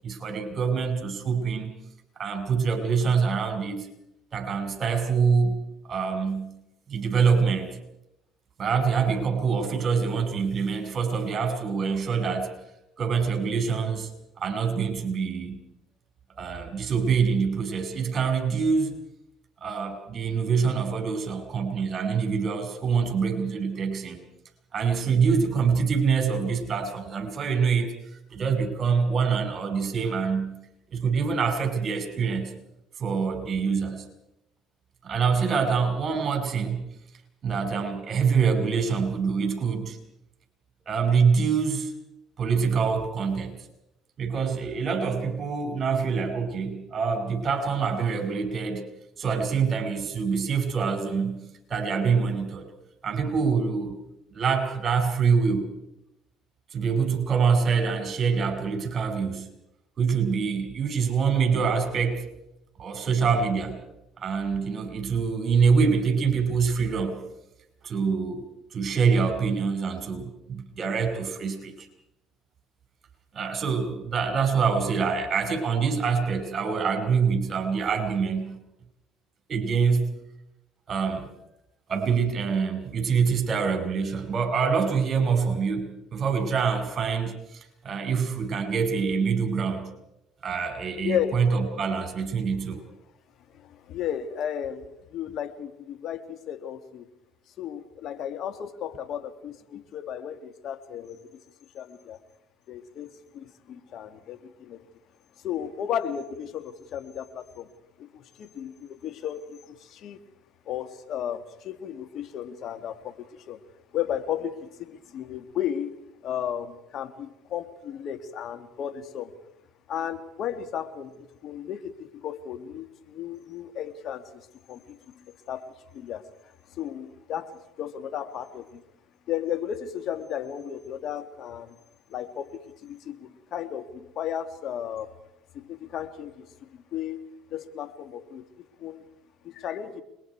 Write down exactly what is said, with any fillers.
is for the government to swoop in and put regulations around it that can stifle um, the development. Perhaps they have a couple of features they want to implement. First off, they have to ensure that government regulations are not going to be uh, disobeyed in the process. It can reduce uh, the innovation of all those uh, companies and individuals who want to break into the tech scene. And it's reduced the competitiveness of these platforms. And before you know it, they just become one and all the same, and it could even affect the experience for the users. And I'll say that um, one more thing that um, heavy regulation could do, it could um, reduce political content, because a a lot of people now feel like, okay, uh, the platform are being regulated, so at the same time it should be safe to assume that they are being monitored, and people will lack that free will to be able to come outside and share their political views, which would be which is one major aspect of social media. And you know, it will in a way be taking people's freedom to to share their opinions and to their right to free speech. Uh, so that, that's what I would say. Like, I think on this aspect, I would agree with um, the argument against um, ability um, utility style regulation. But I'd love to hear more from you before we try and find uh, if we can get a, a middle ground, uh, a, a Yeah, point of balance between the two. yeah. Um, you like you, you rightly said also. So, like I also talked about the free speech, whereby when they start uh, regulating social media, there is this free speech and everything, everything. So, over the regulations of social media platform, it could shift the innovation, it could shift or uh, stifle innovations and uh, competition, whereby public utility in a way um, can be complex and burdensome. And when this happens, it will make it difficult for new, new, new entrances to compete with established players. So that is just another part of it. Then regulating social media in one way or the other can, like public utility, would kind of requires uh, significant changes to the way this platform operates. It could be challenging.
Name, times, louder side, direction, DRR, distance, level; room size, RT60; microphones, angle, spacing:
voice 1, 0.0-1.7 2.2-3.9 4.3-5.6 5.8-6.5 6.9-7.7 8.6-12.6 13.0-14.1 14.4-15.6 16.4-19.0 19.6-24.2 24.7-28.0 28.3-30.6 30.9-32.6 33.0-34.0 35.0-36.9 37.4-40.0 40.9-41.9 42.4-43.6 44.2-48.9 49.2-52.7 53.0-54.0 54.3-55.7 56.7-59.5 60.0-62.3 62.8-63.8 64.2-67.2 67.8-68.4 68.7-71.9 73.3-78.6 79.5-80.2 80.9-81.3 81.9-89.9 90.4-92.8, right 5 dB, 40° right, 6 dB, 5.4 m, -25 dB
voice 2, 91.0-91.4 93.5-97.1 97.6-101.2 101.7-102.2 102.7-104.9 105.4-107.7 108.0-110.2 110.7-113.6 113.9-115.9 116.2-119.3 119.9-124.2 124.7-125.6 125.9-126.3 126.7-128.8 129.3-131.8 132.1-135.1 135.5-137.2 137.5-138.4 138.8-139.1 139.4-140.0, left 9 dB, 60° left, 9 dB, 2.1 m, -34 dB
29.5 x 21.5 x 4.7 m, 0.88 s
supercardioid pair, 75°, 0 cm